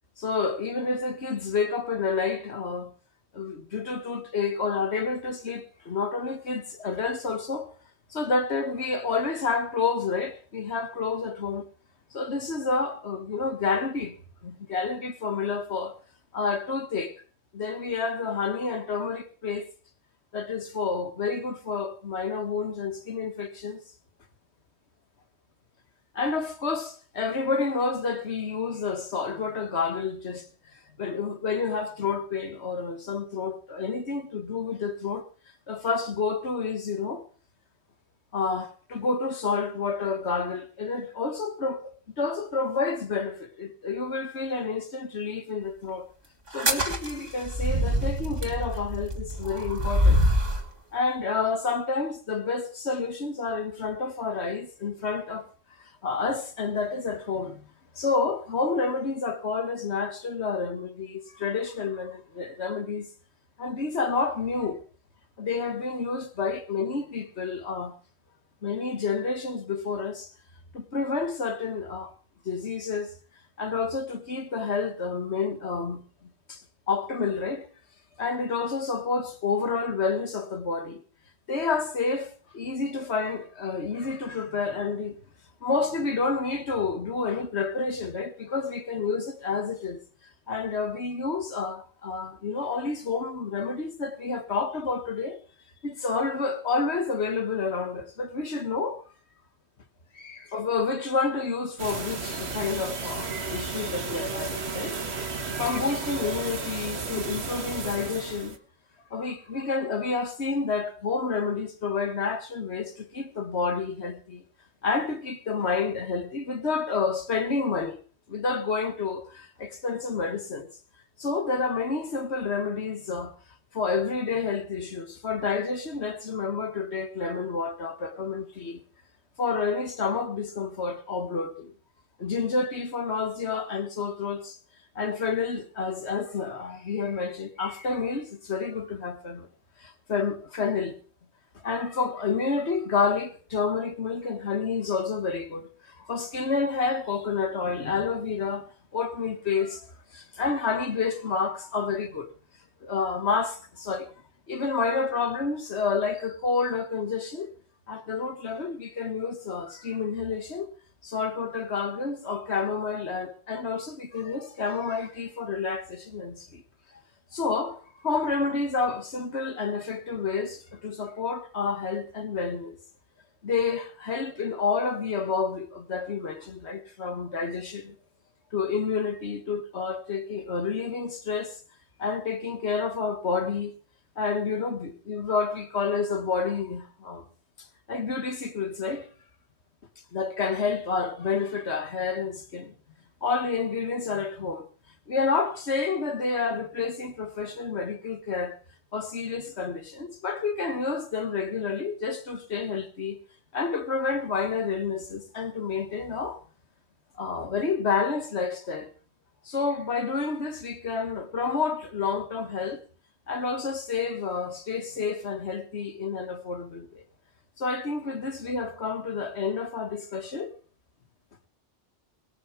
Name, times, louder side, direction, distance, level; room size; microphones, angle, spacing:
voice 1, 0.2-2.9 3.3-7.7 8.1-11.7 12.1-14.2 14.4-15.9 16.3-17.1 17.5-19.7 20.3-23.8 26.2-30.5 31.0-35.3 35.7-37.2 38.3-46.1 46.5-50.2 50.9-55.5 55.8-57.6 58.0-63.1 63.6-64.8 65.4-68.0 68.6-70.3 70.7-72.1 72.5-73.1 73.6-76.0 76.5-76.6 76.9-77.7 78.2-81.0 81.5-85.2 85.6-90.0 90.5-95.4 95.8-99.0 100.1-105.0 105.6-108.6 109.1-114.4 114.8-118.0 118.3-120.7 121.2-123.3 123.7-128.8 129.4-131.7 132.2-134.6 135.0-139.5 139.8-141.0 141.6-149.9 150.1-152.3 152.8-154.1 154.5-157.5 157.9-160.7 161.0-166.6 167.3-172.8 173.4-178.0 178.5-181.6 182.0-183.7 184.2-187.3 187.9-189.1 190.1-192.7 193.2-194.7 195.1-198.6 198.9-203.2 203.5-206.4 207.2-208.9 209.5-212.8 213.3-217.0 217.6-220.5, left 5 dB, 75° left, 1.8 m, -29 dB
sound 1, 46.5-50.7, equal, 40° right, 3.6 m, -25 dB
sound 2, 101.8-108.6, right 4 dB, 70° right, 1.8 m, -33 dB
21.0 x 7.1 x 6.0 m
omnidirectional pair, 1.1 m